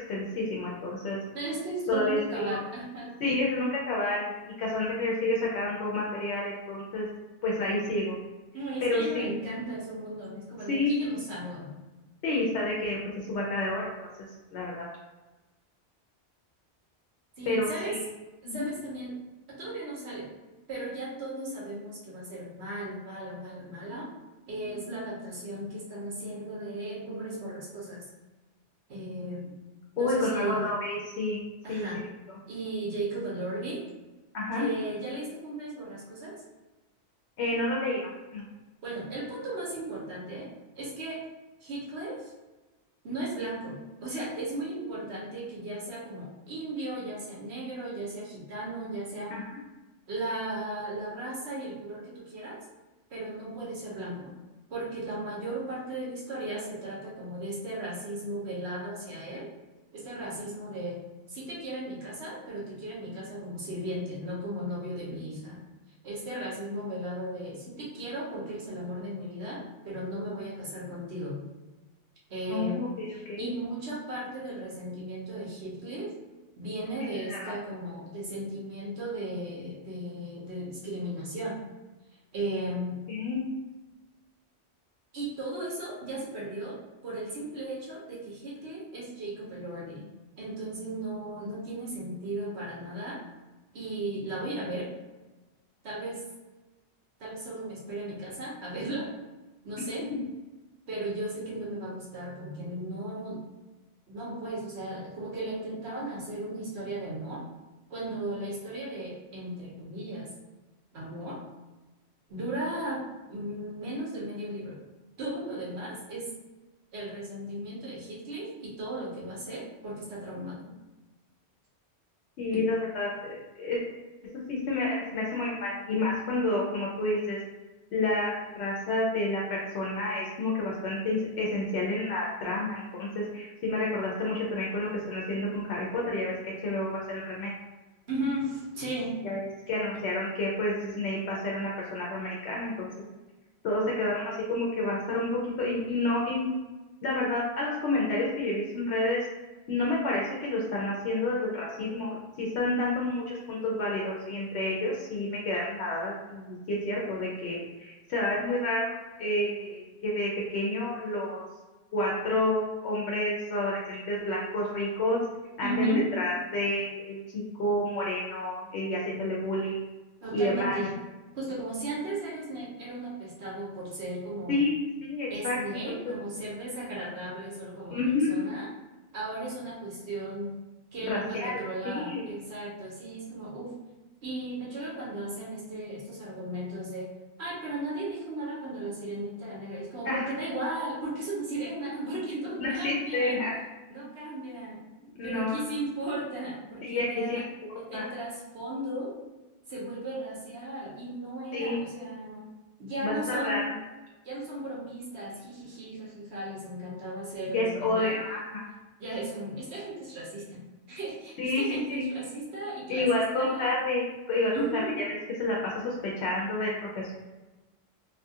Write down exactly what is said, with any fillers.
extensísimo, entonces, Pero es que esto solo nunca les acabar. digo Ajá. sí, es de nunca acabar, y casualmente él sigue sacando material, entonces, pues ahí sigo. No, y es que Pero a mí me sí encanta ese botón, es como de aquí sí yo los salvo. sí, sabe que, pues, es su vaca de oro, entonces, la verdad. Sí, Pero ¿sabes? sí, ¿Sabes también? Todavía no sale, pero ya todos sabemos que va a ser mala, mala, mala, mala. Es la adaptación que están haciendo de Hombres Borrascosas. Eh, no uy, sé con Margot si, Robbie, sí, sí, sí he ajá, visto. y Jacob Elordi, Ajá. que ya leíste Hombres Borrascosas. Eh, no lo he leído, no. Bueno, el punto más importante es que Heathcliff no es blanco. O sea, es muy importante que ya sea como indio, ya sea negro, ya sea gitano, ya sea Ajá. la, la raza y el color que tú quieras, pero no puede ser blanco, porque la mayor parte de la historia se trata como de este racismo velado hacia él, este racismo de, sí te quiero en mi casa, pero te quiero en mi casa como sirviente, no como novio de mi hija. Este racismo velado de, sí te quiero porque eres el amor de mi vida, pero no me voy a casar contigo. Eh, Oh, okey, okey. y mucha parte del resentimiento de Heathcliff viene Es de esta interno. como de sentimiento de, de, de discriminación. Eh, Okey. y todo eso ya se perdió por el simple hecho de que Heathcliff es Jacob Elordi. Entonces no, no tiene sentido para nada. Y la voy a ir a ver. Tal vez, tal vez solo me espere a mi casa a verla. No sé. Pero yo sé que no me va a gustar porque no, no pues, o sea, como que le intentaron hacer una historia de amor, cuando la historia de, entre comillas, amor, dura mm, menos del medio libro. Todo lo demás es el resentimiento de Heathcliff y todo lo que va a hacer porque está traumado. Sí, la verdad, eh, eso sí se me se me hace muy mal, y más cuando, como tú dices, la raza de la persona es como que bastante es esencial en la trama. Entonces, sí me recordaste mucho también con lo que están haciendo con Harry Potter, ya ves que H B O va a hacer el remake. Ujú, sí. Ya ves que anunciaron que, pues, Snape va a ser una persona afroamericana, entonces todos se quedaron así como que va a estar un poquito y y no, y la verdad, a los comentarios que yo he visto en redes, no me parece que lo están haciendo desde el racismo. Sí están dando muchos puntos válidos, y entre ellos sí me quedaron nada, y sí es cierto de que se va a ver muy raro, eh, que de pequeño los cuatro hombres adolescentes blancos ricos anden Ujú. detrás del chico moreno, eh, y haciéndole bullying y demás. Totalmente. Justo como si antes era Snape era un apestado por ser como Sí, sí, exacto. Snape, Entonces, como ser desagradable solo como ujú, persona, ahora es una cuestión que él no racial, controla. sí. Exacto, sí, es como, uff. Y me choca cuando hacen este, estos argumentos de, ay, pero nadie dijo nada cuando la sirenita era negra. Es como, porque da igual, porque es una sirena, porque no No existe, cambia, ajá. no cambia. Pero aquí No, sí importa, sí, porque aquí sí la, el importa. trasfondo se vuelve racial y no era, o Sí, sea, ya va a no estar son, raro. ya no son bromistas, jijiji, jajaja, les encantaba hacer Ya es odio, desmadre, ajá. ya es un, esta gente es racista, esta Sí, sí, gente es sí. racista y Igual con clasista. Harry, igual con Harry, Ujú. ya ves que se la pasa sospechando del profesor.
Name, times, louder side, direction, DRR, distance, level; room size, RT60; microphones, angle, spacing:
voice 1, 0.1-1.2 1.9-2.6 3.2-4.3 4.6-7.1 7.4-8.2 8.8-9.3 10.7-11.0 12.2-13.0 13.3-13.9 14.5-14.9 17.5-18.1 18.4-18.7 30.0-31.4 31.7-31.9 34.3-34.7 37.4-38.4 49.3-49.6 72.5-73.5 77.3-77.5 83.1-83.5 100.1-100.2 122.4-123.8 124.5-127.4 127.9-137.5 139.2-142.9 143.6-146.5 147.0-149.2 149.7-161.4 161.9-165.2 165.6-169.8 170.3-170.8 174.5-174.8 175.0-176.0 177.9-178.4 181.1-182.3 190.0-190.3 192.6-193.5 195.2-195.6 196.8-197.4 197.9-198.1 201.5-201.8 203.0-203.6 207.5-208.7 211.4-211.6 211.9-212.0 212.9-215.1 215.4-217.1, left 2 dB, 80° left, -3 dB, 0.8 m, -29 dB
voice 2, 1.3-3.2 8.5-11.7 17.4-18.0 18.4-19.2 19.5-20.3 20.7-24.1 24.5-28.0 28.9-29.6 29.9-30.7 31.6-32.0 32.5-33.8 34.5-36.4 38.8-40.5 40.8-41.2 41.6-42.3 43.0-49.3 50.1-52.6 53.1-54.3 54.7-59.5 59.9-61.0 61.3-65.6 66.0-71.4 72.3-72.8 73.1-76.1 76.6-81.6 82.3-83.0 85.1-90.1 90.4-93.2 93.7-94.9 95.8-96.2 97.2-99.1 99.6-100.1 100.9-103.5 104.1-107.4 107.9-110.3 110.9-111.4 112.3-113.0 113.3-114.8 115.2-116.3 116.9-120.7 122.5-122.6 138.1-139.2 165.6-166.0 170.2-170.9 171.3-174.6 175.3-178.0 178.3-178.7 179.1-180.5 180.9-183.7 184.2-187.1 187.4-193.4 193.9-194.8 195.2-197.4 197.9-199.1 199.7-202.5 202.8-203.6 204.2-208.2 209.0-210.6 210.9-213.6 214.5-215.0, right 1 dB, 70° right, -5 dB, 1.1 m, -36 dB
2.7 x 2.3 x 2.7 m, 1.1 s
omnidirectional pair, 1.1 m